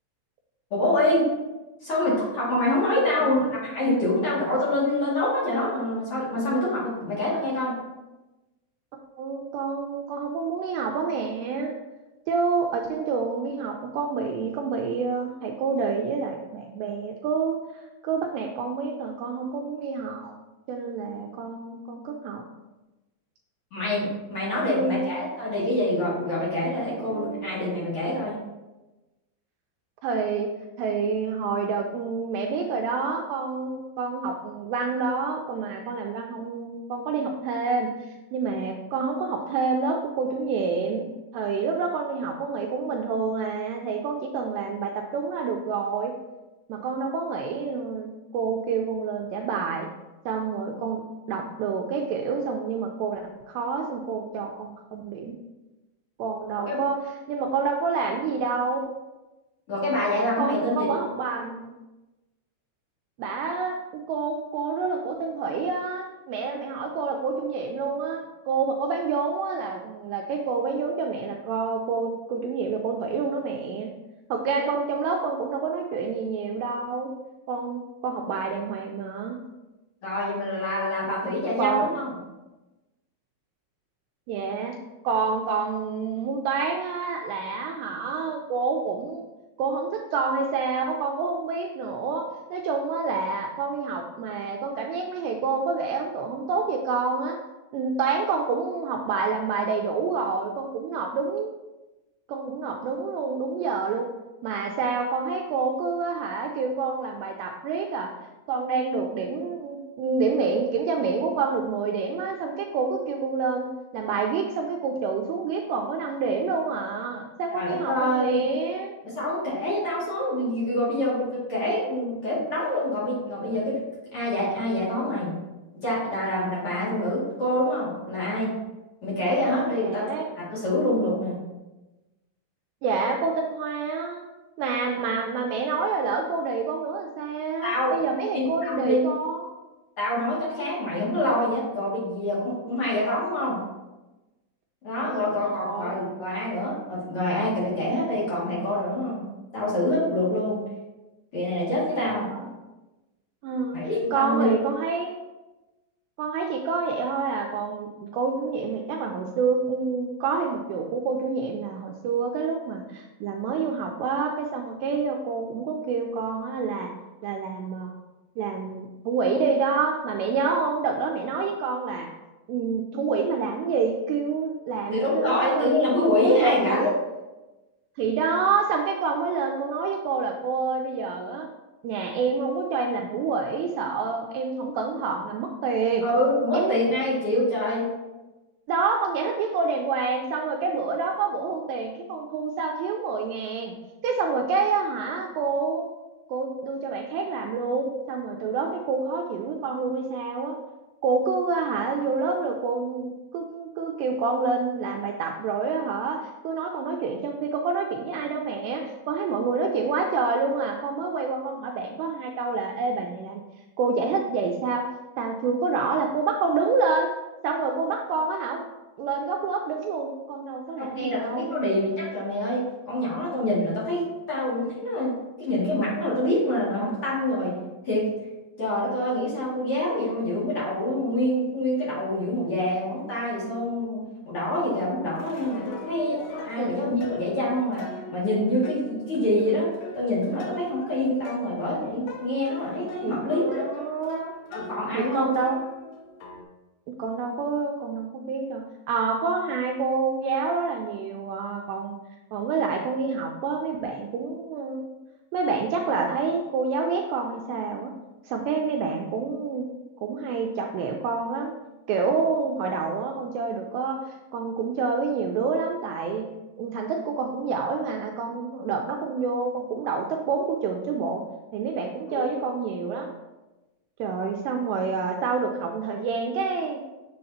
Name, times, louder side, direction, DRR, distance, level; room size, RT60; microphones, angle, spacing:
voice 1, 0.7-1.3 1.8-7.7 23.7-28.4 56.7-56.8 59.7-60.9 74.6-74.7 80.0-82.1 117.5-118.5 119.0-123.8 124.1-125.3 125.7-128.5 129.0-130.1 130.5-131.4 134.9-135.0 137.6-137.9 138.3-139.1 140.0-143.6 144.8-149.3 149.5-150.6 151.3-152.3 153.7-154.5 174.9-177.0 186.0-187.9 220.8-225.1 225.4-227.6 227.8-228.1 228.6-239.7 239.9-243.7 244.5-245.3 272.1-272.3, left 1 dB, 45° left, -7 dB, 2.0 m, -26 dB
voice 2, 3.2-3.5 9.2-11.7 12.3-20.3 20.7-22.4 24.6-25.2 26.8-27.9 30.0-30.5 30.8-46.1 46.7-49.9 50.3-51.0 51.3-55.4 56.2-57.0 57.3-58.8 60.4-61.7 63.2-73.9 74.3-77.1 77.5-79.4 81.6-81.9 84.3-84.8 85.0-89.3 89.6-92.2 92.5-97.4 97.7-101.6 102.3-104.1 104.4-108.1 108.5-113.7 113.9-118.9 129.7-130.3 132.8-134.3 134.6-139.4 145.0-146.0 151.9-152.5 153.4-153.8 154.1-155.2 156.2-166.9 167.2-168.0 168.4-172.1 172.5-175.7 176.3-176.8 178.0-181.5 181.8-186.0 186.5-186.8 188.7-193.8 194.0-195.9 196.3-200.6 201.0-213.4 213.8-214.9 215.2-217.1 217.4-221.6 236.6-236.8 243.0-244.3 244.9-245.6 247.0-252.0 252.3-254.8 255.3-257.9 258.3-259.7 260.0-261.5 261.9-266.3 266.6-271.2 271.5-273.1 274.0-277.0, right 5 dB, 90° right, 1 dB, 2.4 m, -28 dB
sound 1, 235.0-246.4, left 2 dB, 90° left, 2.4 m, -41 dB
7.6 x 7.1 x 2.8 m, 1.1 s
omnidirectional pair, 5.5 m